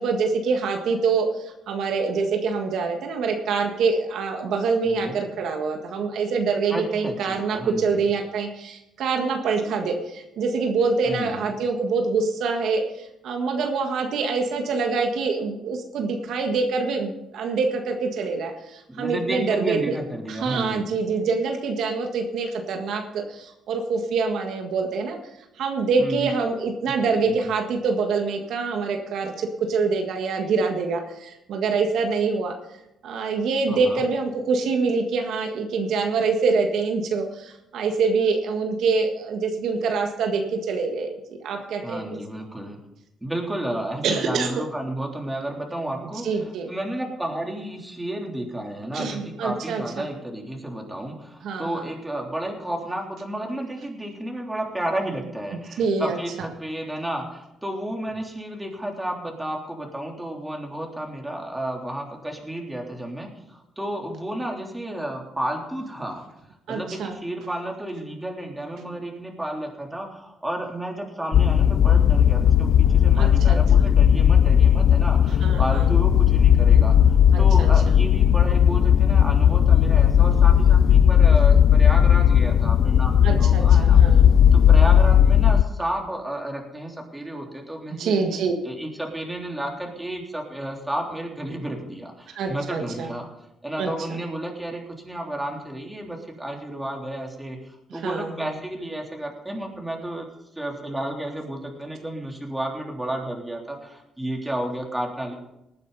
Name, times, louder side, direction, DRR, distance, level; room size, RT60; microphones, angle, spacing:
voice 1, 0.0-20.0 20.4-25.2 25.6-32.6 33.0-42.2 44.0-44.5 46.2-46.7 48.9-50.1 51.4-51.9 55.8-56.2 66.7-67.2 73.2-73.6 75.4-75.8 77.3-77.7 83.2-84.3 88.0-88.5 92.4-93.1 93.8-93.9 97.9-98.5, right 4 dB, 75° right, 4 dB, 1.7 m, -25 dB
voice 2, 4.8-5.3 6.7-8.1 11.0-11.5 18.9-21.0 26.0-26.3 26.8-26.9 27.2-27.5 33.7-34.0 41.8-42.8 43.2-66.2 66.7-84.2 84.5-88.2 88.6-93.3 93.6-100.3 100.6-105.3, right 1 dB, 10° right, 0 dB, 3.5 m, -32 dB
sound 1, 71.3-85.6, left 9 dB, 65° left, 0.5 m, -16 dB
19.0 x 9.6 x 4.1 m, 0.90 s
cardioid pair, 90°, 0 cm